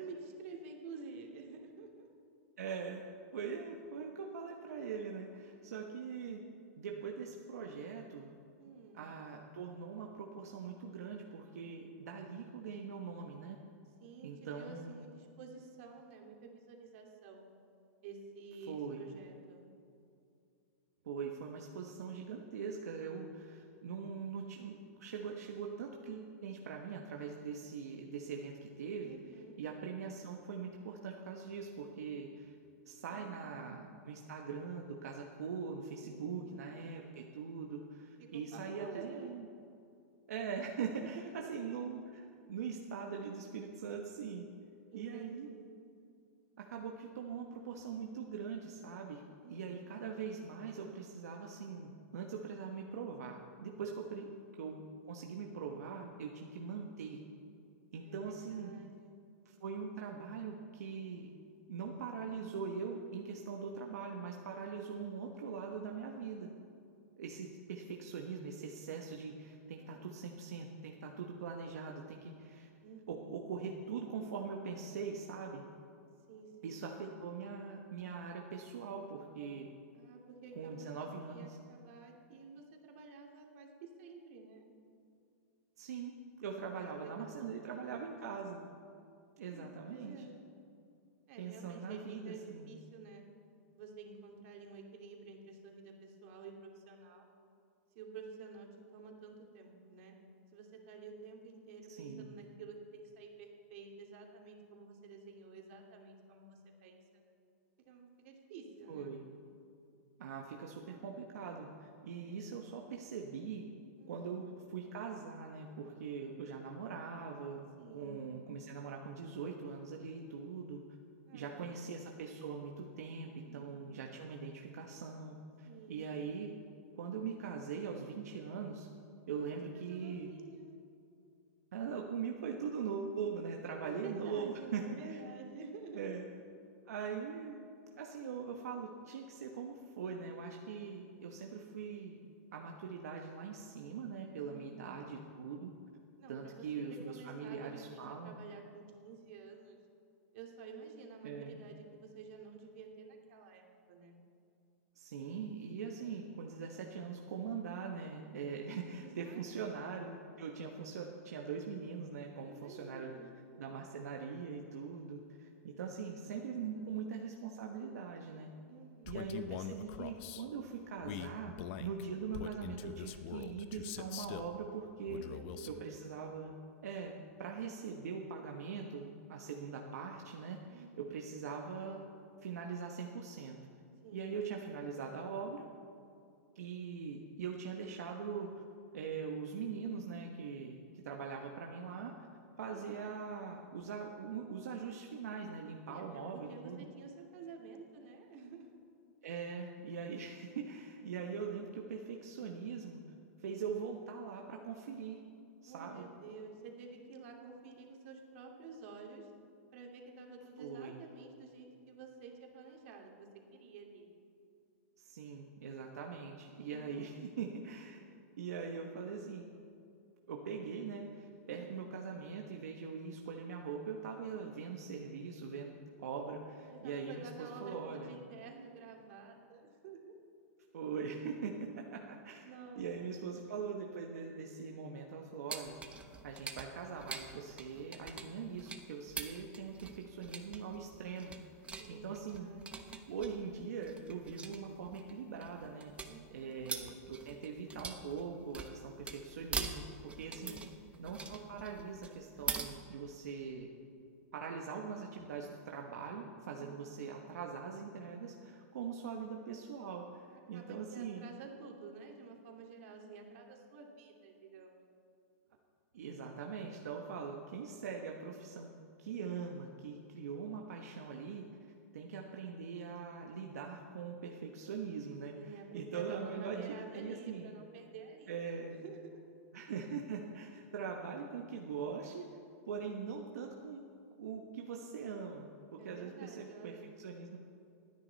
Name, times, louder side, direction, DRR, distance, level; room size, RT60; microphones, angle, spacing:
voice 1, 0.0-2.1 8.6-9.1 14.0-17.4 18.0-19.7 29.0-29.6 32.9-33.8 36.0-36.7 38.2-39.3 41.0-41.8 44.9-45.7 49.4-50.0 54.1-54.5 58.0-59.2 64.5-65.0 69.8-70.2 72.8-73.3 76.3-76.9 79.9-84.6 86.5-88.0 89.4-90.4 91.3-93.2 93.7-97.3 97.9-100.1 100.5-107.2 107.9-109.2 114.0-114.4 117.8-118.3 121.3-122.0 123.5-124.0 125.6-126.1 129.2-129.5 129.7-130.7 133.8-136.3 144.4-145.1 146.2-149.8 150.3-154.2 159.0-159.9 162.4-163.3 166.1-167.0 168.7-169.2 172.1-172.4 175.1-175.9 180.7-181.2 184.0-184.4 192.7-193.1 195.9-198.7 205.7-209.3 209.7-214.1 216.7-217.5 221.4-221.9 226.7-230.1 232.4-233.2 241.8-242.9 246.0-246.6 250.3-250.9 256.6-257.2 260.3-264.9 275.3-279.2 285.8-286.9, right 5 dB, 60° right, 1 dB, 2.6 m, -51 dB
voice 2, 2.6-3.0 3.3-6.4 6.8-8.3 8.7-13.6 14.2-15.0 18.7-19.1 21.0-29.1 29.6-32.5 32.9-39.5 40.3-44.4 44.9-45.5 46.6-49.2 49.5-54.3 54.6-57.2 57.9-58.7 59.4-61.3 61.7-66.5 67.2-72.7 73.1-75.7 76.6-79.7 80.6-81.5 85.8-86.1 86.4-88.6 89.4-90.1 91.4-92.7 101.9-102.3 108.9-109.2 110.2-113.6 114.1-117.7 117.9-120.8 121.3-126.5 127.0-128.9 129.3-130.3 131.7-134.8 135.1-135.2 135.9-136.3 136.9-137.7 138.0-142.3 142.5-145.7 146.3-148.4 151.2-151.7 154.9-163.1 163.6-168.5 169.1-171.5 171.8-175.2 175.6-176.5 176.8-182.0 182.4-183.6 184.1-185.6 186.5-188.6 188.9-192.1 192.6-196.8 199.2-203.0 203.4-205.2 205.6-206.1 210.6-211.0 215.0-218.0 218.4-219.5 220.3-228.1 230.7-232.4 232.8-235.8 236.2-241.5 241.9-242.5 243.1-245.9 246.3-250.6 251.0-253.7 254.3-261.2 265.9-268.7 269.0-271.4 271.9-275.4 275.7-277.5 278.3-278.8 279.5-282.3 282.7-283.8 284.2-287.4, right 6 dB, 85° right, 1 dB, 1.3 m, -42 dB
Male speech man speaking, 169.1-170.4 171.0-174.5 175.1-175.8, left 10 dB, 55° left, 0.8 m, -44 dB
Small metal bucket swinging, 235.5-252.7, right 5 dB, 15° right, 1.0 m, -44 dB
26.5 x 9.8 x 4.1 m, 2.4 s
hypercardioid pair, 130°, 8 cm